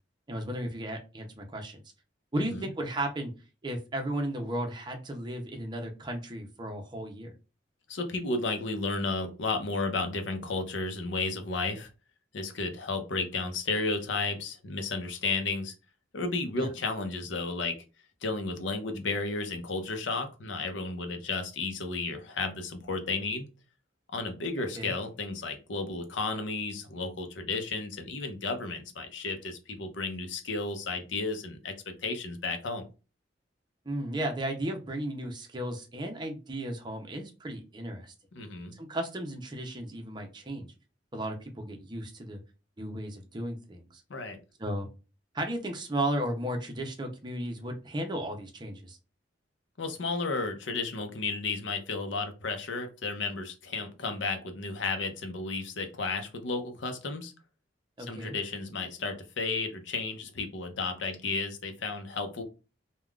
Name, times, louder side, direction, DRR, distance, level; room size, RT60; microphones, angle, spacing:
voice 1, 0.3-1.8 2.3-3.3 3.6-7.3 16.6-16.7 24.8-24.9 33.9-38.1 38.7-40.7 41.1-42.4 42.8-43.9 44.6-44.9 45.3-49.0 58.0-58.3, right 1 dB, 25° right, 3 dB, 0.6 m, -34 dB
voice 2, 2.4-2.7 7.9-11.9 12.3-15.7 16.1-17.8 18.2-23.5 24.1-32.8 38.3-38.7 44.1-44.4 49.8-57.3 58.0-62.4, left 3 dB, 90° left, 7 dB, 0.6 m, -33 dB
3.4 x 2.2 x 2.3 m, 0.31 s
head